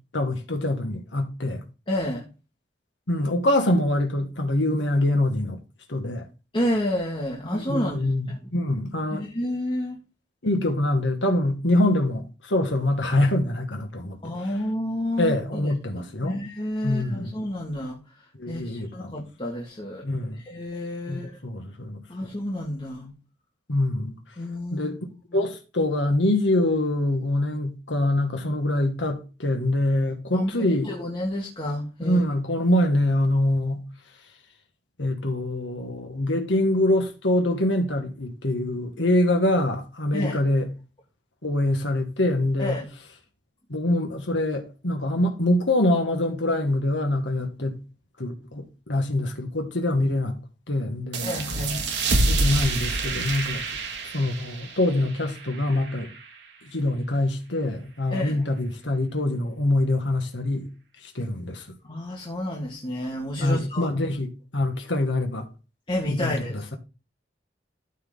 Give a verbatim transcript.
多分ヒットチャートにあって、ええうん、お母さんも割となんか有名な芸能人の人で、ええあ、そうなんですね。うん、あの、ええいい曲なんで、多分日本でもそろそろまた流行るんじゃないかなと思って、ああ、ええ、そう思ってますよ。うええあ、ん、そうなんだ。ええ知いいらなかっ感じです。たです。うん、そうええそうです、そうです。あ、そうなんだ。うん。うで、ん。ロストがにじゅうごねんかなんかそのぐらい経ってんで、こあ、もうつい、にじゅうごねんですか。へうん、この前ね、あの、えっと、ゲーティング・ロスト・ドキュメンタリーっていう映画がアメリカえ。で放映されて、んで、ええ、僕もそれ、なんかアマ向こうのアマゾンプライムではなんかやってるらしいんですけど、こっちでは見れなくて、で、見てないんでええ、すけど、なんかその当時のキャストがまた一堂に会してあのインええ。タビューしたり、当時の思い出を話したりしてるんです。ああ、そうなんですね。面白はい、まあ、そう。ぜひあの機会があればええ、見見てみたいです。てください。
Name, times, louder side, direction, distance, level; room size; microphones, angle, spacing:
voice 1, 0.1-1.6 3.1-5.6 5.9-6.2 7.5-9.2 10.4-14.2 15.2-16.4 16.8-17.3 18.4-19.1 20.0-20.4 21.1-22.3 23.7-24.2 24.7-25.0 25.3-30.9 32.0-33.8 35.0-40.7 41.4-42.8 43.7-47.8 48.2-50.4 50.7-51.3 52.3-53.6 54.1-56.1 56.7-60.7 61.2-61.7 63.4-65.5 66.1-66.3, left 1 dB, 80° left, 1.9 m, -24 dB
voice 2, 1.9-2.2 6.5-8.0 8.3-8.4 9.1-10.0 14.2-18.0 18.5-20.0 20.4-21.4 22.1-23.1 24.4-24.9 25.3-25.5 30.3-32.2 40.1-40.4 42.6-42.9 51.2-51.9 58.1-58.4 61.8-63.9 65.9-66.6, left 1 dB, 30° left, 2.1 m, -30 dB
sound 1, 51.1-56.4, right 2 dB, 70° right, 2.2 m, -27 dB
13.5 x 4.6 x 3.9 m
head